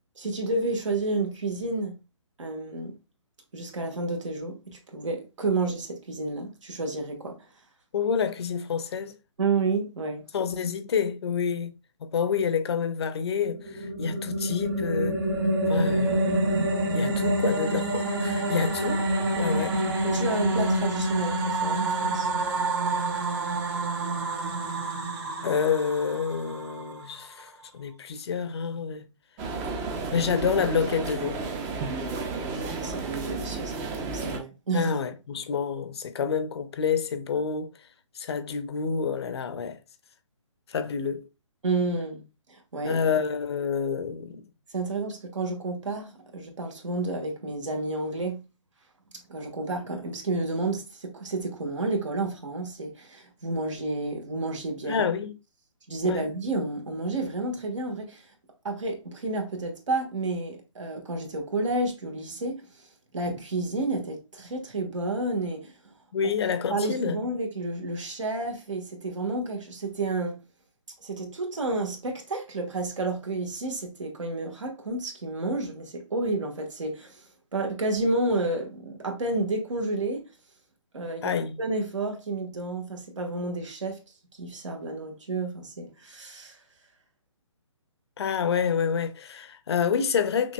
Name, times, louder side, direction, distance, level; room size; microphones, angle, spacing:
voice 1, 0.2-2.0 2.4-2.9 3.5-7.4 9.4-10.2 20.0-22.3 32.7-34.9 41.6-42.2 42.5-43.0 44.7-48.4 49.3-55.1 55.9-58.3 58.6-62.7 63.1-65.9 66.7-70.3 71.0-77.2 77.5-80.2 80.9-84.0 84.4-86.6, right 2 dB, 70° right, 1.4 m, -30 dB
voice 2, 7.9-9.2 10.3-11.7 12.0-15.2 15.7-16.4 16.8-19.1 19.4-19.8 25.4-29.1 30.1-31.4 34.7-37.7 38.1-39.8 40.7-41.3 42.8-44.4 54.9-55.3 56.0-56.2 66.1-67.2 81.2-81.6 88.2-90.5, left 6 dB, 55° left, 0.7 m, -28 dB
sound 1, 13.4-26.8, right 1 dB, 45° right, 2.2 m, -27 dB
sound 2, 29.4-34.4, right 4 dB, 20° right, 0.6 m, -32 dB
6.0 x 2.5 x 2.2 m
figure-of-eight pair, 145°, 16 cm